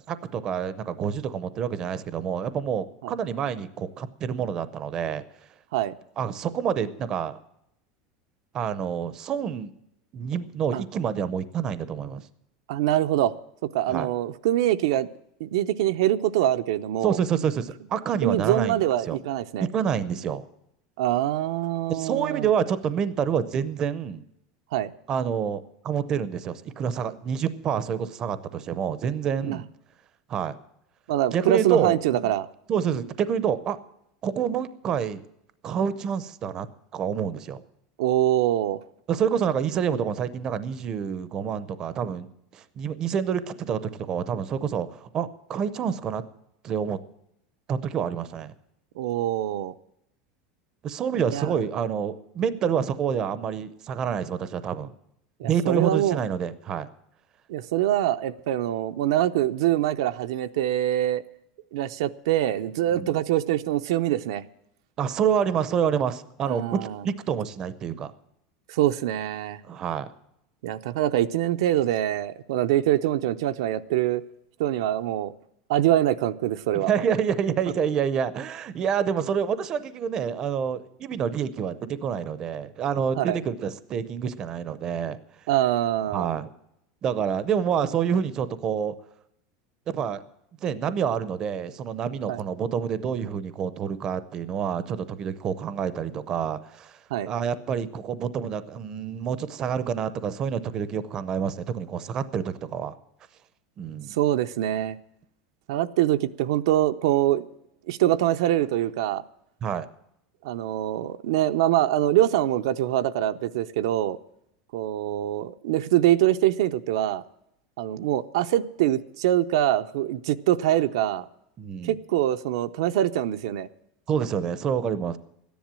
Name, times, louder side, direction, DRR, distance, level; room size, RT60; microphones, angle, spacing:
voice 1, 0.1-5.2 6.2-7.4 8.5-9.7 10.1-12.2 13.9-14.1 17.0-19.2 19.6-20.4 21.9-24.2 25.1-29.7 30.3-30.6 31.3-32.3 32.7-33.8 34.2-35.2 35.6-36.7 36.9-37.6 39.1-46.2 46.6-47.0 47.7-48.5 50.8-54.9 55.4-56.9 62.9-63.2 65.0-68.1 69.6-70.1 76.7-85.2 86.1-86.5 87.0-88.9 89.9-90.2 90.6-97.0 97.3-102.9 103.8-104.1 109.6-109.9 121.6-122.0 124.1-125.2, right 7 dB, 25° right, 15 dB, 0.6 m, -28 dB
voice 2, 12.7-13.3 13.7-15.1 15.4-17.2 18.2-19.7 21.0-22.5 24.7-24.9 29.4-29.6 31.1-32.5 38.0-38.8 49.0-49.7 51.3-51.5 55.4-56.2 57.5-61.2 61.7-64.4 66.4-67.0 68.7-69.6 70.6-74.2 74.6-75.3 75.7-76.9 83.2-83.4 85.5-86.3 92.3-92.4 97.1-97.3 104.1-105.0 105.7-107.5 107.9-109.2 110.4-114.2 114.7-117.2 117.8-121.2 121.8-123.7, right 13 dB, 75° right, 9 dB, 0.6 m, -24 dB
13.5 x 10.5 x 7.5 m, 0.79 s
supercardioid pair, 175°, 3 cm